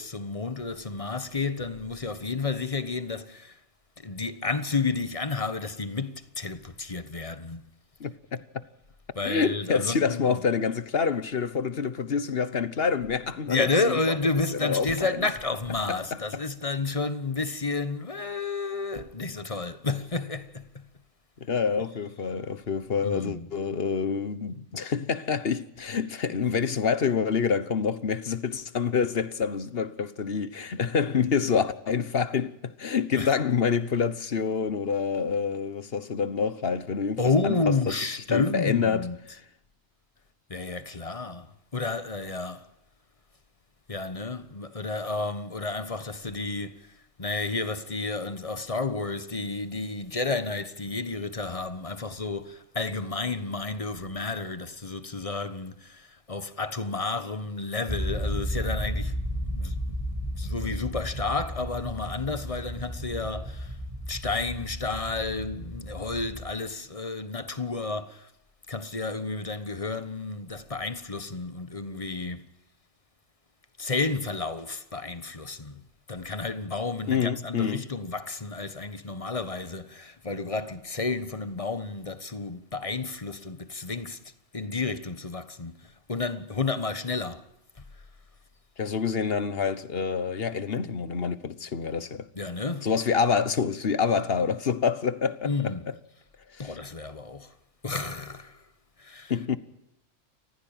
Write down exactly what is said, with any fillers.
zum Mond oder zum Mars geht, dann muss ich auf jeden Fall sicher gehen, dass die Anzüge, die ich anhabe, dass die mit teleportiert werden. Weil Jetzt zieh das mal auf deine ganze Kleidung mit. Stell dir vor, du teleportierst und du hast keine Kleidung mehr an. Ja, ne? Und du bist, dann stehst halt nackt auf dem Mars. Das ist dann schon ein bisschen äh, nicht so toll. Ja, ja, auf jeden Fall, auf jeden Fall. Also, äh, ich, wenn ich so weiter überlege, dann kommen noch mehr seltsame, seltsame Superkräfte, die äh, mir so einfallen. Gedankenmanipulation oder äh, was hast du dann noch halt, wenn du irgendwas Oh, anfasst, dass es sich dann verändert. stimmt. Ja, ja, klar. Oder, äh, ja, ja, ne? Oder, ähm, oder einfach, dass du die, naja, hier, was die uns auf Star Wars, die, die Jedi Knights, die Jedi-Ritter haben, einfach so allgemein Mind over Matter, dass du sozusagen auf atomarem Level, also das ist ja dann eigentlich so wie super stark, aber nochmal anders, weil dann kannst du ja Stein, Stahl, Holz, alles äh, Natur, kannst du ja irgendwie mit deinem Gehirn das beeinflussen und irgendwie Zellenverlauf beeinflussen. Dann kann halt ein Baum in eine ganz Mhm, andere mhm. Richtung wachsen als eigentlich normalerweise, weil du gerade die Zellen von einem Baum dazu beeinflusst und bezwingst, in die Richtung zu wachsen. Und dann hundertmal schneller. Ja, so gesehen dann halt, äh, ja, Elementemanipulation wäre das ja. Ja, ne? Sowas wie Avatar, sowas wie Avatar oder sowas. Mhm. Boah, das wäre aber auch.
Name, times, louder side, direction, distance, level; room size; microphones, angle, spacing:
voice 1, 0.0-3.6 4.0-7.6 9.1-10.4 13.5-20.9 23.0-23.5 25.8-25.9 33.1-33.4 37.2-39.4 40.5-42.6 43.9-46.8 47.2-60.0 60.4-63.8 64.1-68.3 68.7-72.5 73.8-75.8 76.1-84.2 84.5-87.5 92.3-93.0 95.4-95.8 96.6-97.5 97.8-98.6 99.0-99.6, left 3 dB, 30° left, 1.3 m, -31 dB
voice 2, 8.0-8.4 9.2-14.2 14.5-15.3 15.9-16.2 21.4-38.0 38.3-39.1 77.1-77.8 88.8-92.3 92.8-95.9 96.5-96.8 99.3-99.6, left 6 dB, 55° left, 1.3 m, -27 dB
sound 1, 57.9-66.4, equal, 15° right, 7.4 m, -33 dB
29.5 x 15.0 x 9.0 m
omnidirectional pair, 1.2 m